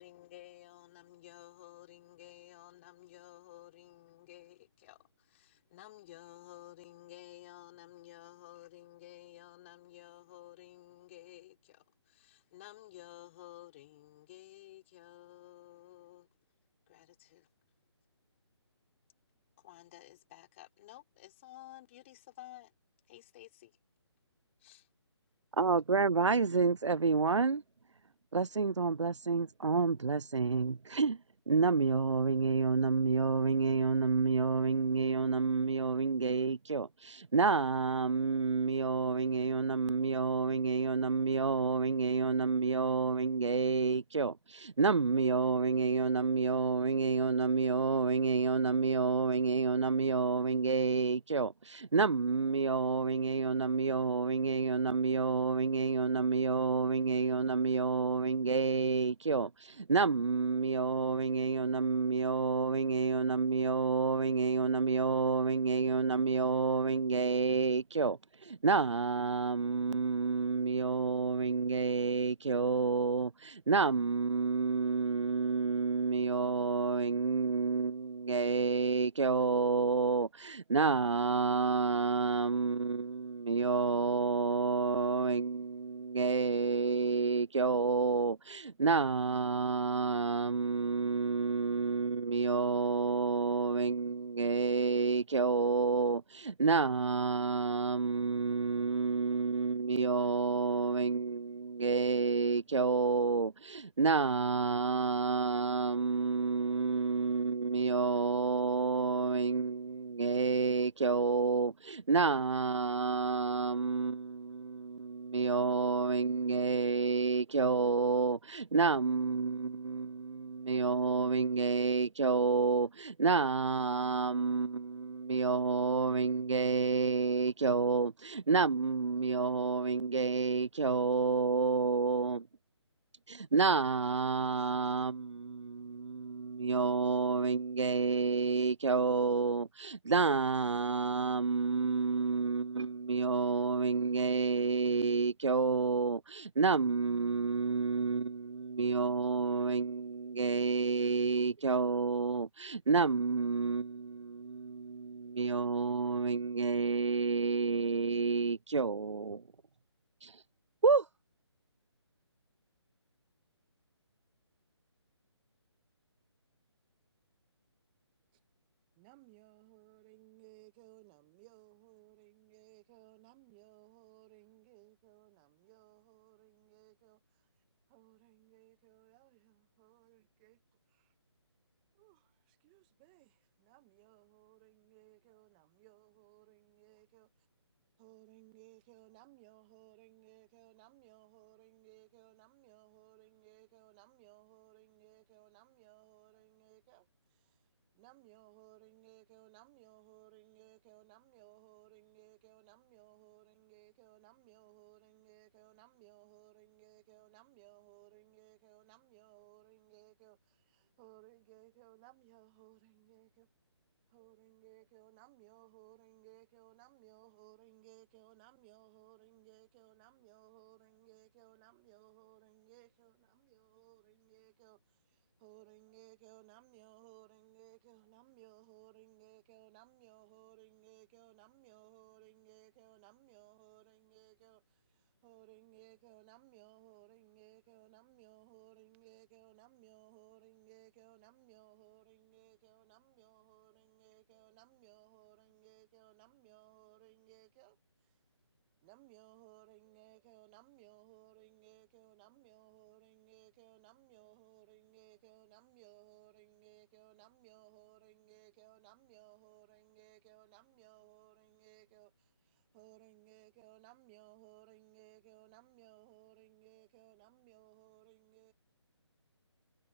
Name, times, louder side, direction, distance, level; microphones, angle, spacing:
voice 1, 0.0-16.3 16.9-17.5 19.6-22.7 23.1-23.8 24.6-24.9, left 15 dB, 25° left, 4.5 m, -54 dB
voice 2, 25.6-27.6 28.3-31.2 31.5-132.5 133.3-159.4 160.2-160.3 160.8-161.1, right 4 dB, 85° right, 0.5 m, -29 dB
voice 3, 169.0-180.6 180.9-181.1 181.9-187.5 188.0-197.7 197.9-213.5 214.1-247.8 248.0-248.2 248.8-268.5, right 25 dB, 20° right, 1.5 m, -62 dB
figure-of-eight pair, 150°, 15 cm